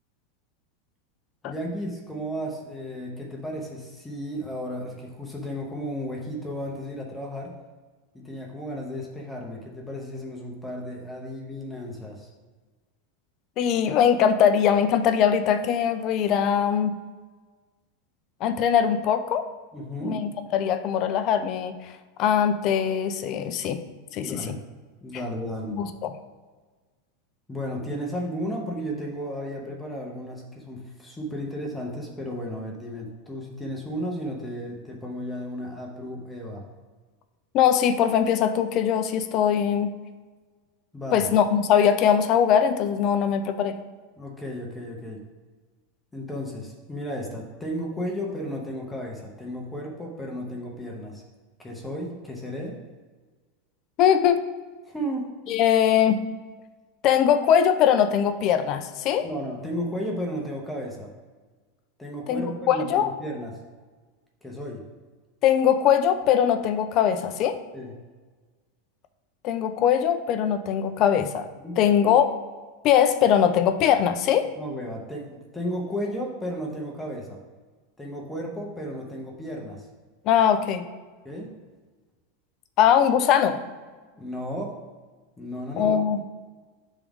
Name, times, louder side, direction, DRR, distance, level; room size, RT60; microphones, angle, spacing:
voice 1, 1.4-7.6 8.1-12.3 19.7-20.2 24.2-24.6 25.0-25.8 27.5-36.6 40.9-41.3 44.2-45.2 46.1-51.2 51.6-52.8 54.8-55.3 59.2-61.1 62.0-63.6 64.4-64.8 67.7-67.9 71.6-71.8 74.5-77.4 78.0-79.9 81.2-81.5 84.2-84.7 85.4-86.0, equal, 5° left, -1 dB, 0.8 m, -34 dB
voice 2, 13.6-16.9 18.4-19.5 20.0-20.2 20.5-21.7 22.2-23.8 24.1-24.4 25.7-26.1 37.5-39.9 41.1-43.7 54.0-54.4 55.5-56.2 57.0-59.3 62.3-62.4 62.7-63.1 65.4-67.6 69.4-71.5 71.8-72.3 72.8-74.5 80.3-80.9 82.8-83.6 85.8-86.2, left 9 dB, 40° left, 9 dB, 0.5 m, -21 dB
8.4 x 3.6 x 3.5 m, 1.4 s
supercardioid pair, 145°, 0 cm